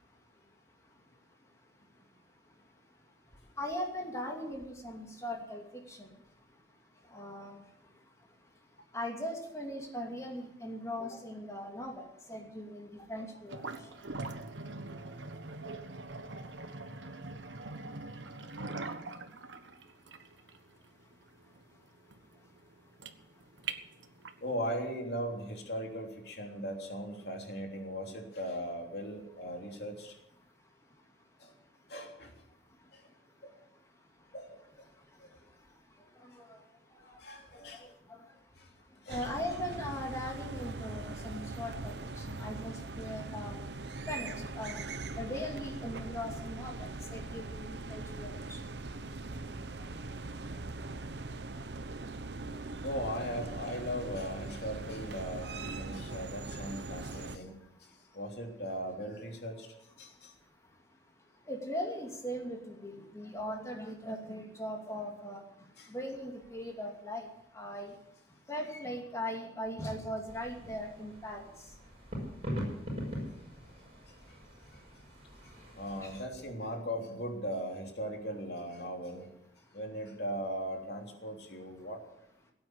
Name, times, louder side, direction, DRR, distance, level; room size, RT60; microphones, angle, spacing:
voice 1, 3.6-6.1 7.1-7.6 8.9-13.6 36.4-36.5 39.1-43.6 44.1-44.8 45.2-48.6 61.5-65.4 65.9-67.3 67.5-67.9 68.5-71.4 76.0-76.2, equal, 15° left, 1 dB, 2.5 m, -39 dB
sound 1, 13.5-24.5, right 3 dB, 85° right, 1.3 m, -43 dB
voice 2, 24.4-30.1 31.9-32.3 34.3-34.6 37.2-37.8 39.1-39.3 52.8-57.5 58.1-59.7 60.0-60.3 65.8-65.9 75.8-79.2 79.7-82.0, equal, 60° left, 2 dB, 3.3 m, -38 dB
sound 2, 39.1-57.4, right 3 dB, 70° right, 0.9 m, -41 dB
sound 3, 70.3-76.2, equal, 35° right, 6.2 m, -42 dB
17.5 x 9.4 x 8.1 m, 0.83 s
head